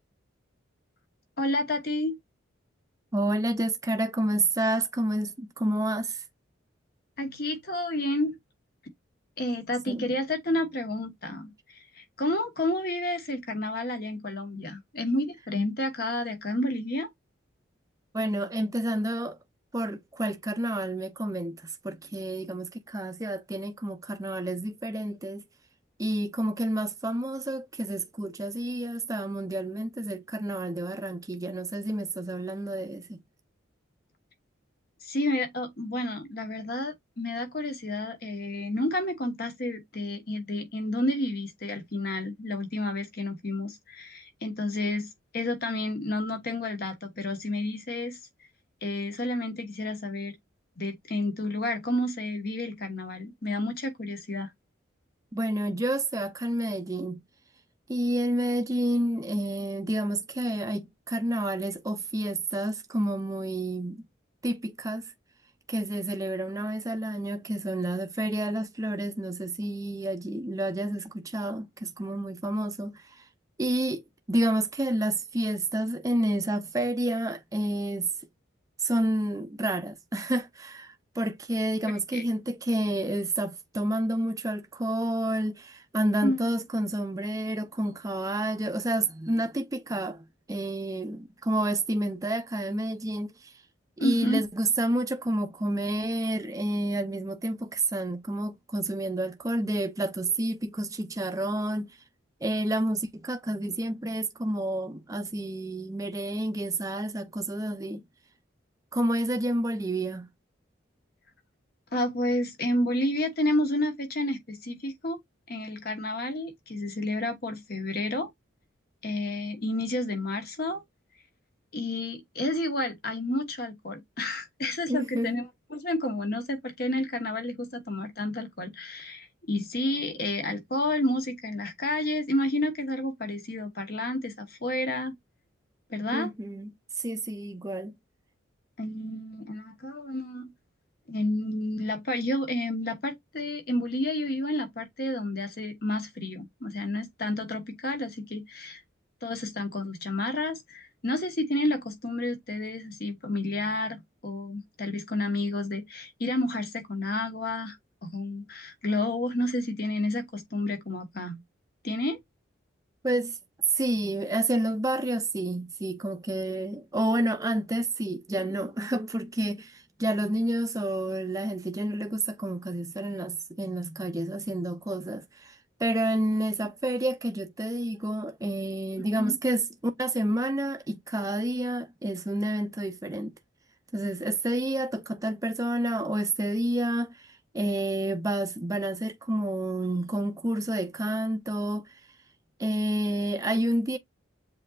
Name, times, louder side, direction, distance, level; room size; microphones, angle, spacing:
voice 1, 1.4-2.2 7.2-8.3 9.4-17.1 35.0-45.1 45.3-48.2 48.8-50.3 50.8-54.5 82.1-82.2 86.2-86.5 94.0-94.4 111.9-115.2 115.5-118.3 119.0-120.8 121.7-135.1 135.9-136.3 138.8-140.5 141.1-148.8 149.2-157.8 158.0-161.4 161.8-162.2 179.0-179.3, left 1 dB, 50° left, 1.2 m, -30 dB
voice 2, 3.1-6.2 9.9-10.1 18.1-19.4 19.7-25.4 26.0-33.2 55.3-57.2 57.9-64.0 64.4-65.0 65.7-73.2 73.6-74.0 74.3-78.1 78.8-93.5 94.0-102.0 102.4-108.0 108.9-110.3 124.9-125.3 136.1-136.7 137.0-137.9 163.0-163.4 163.7-183.3 183.9-191.9 192.6-194.0, right 1 dB, 15° right, 0.5 m, -29 dB
7.4 x 2.8 x 2.4 m
head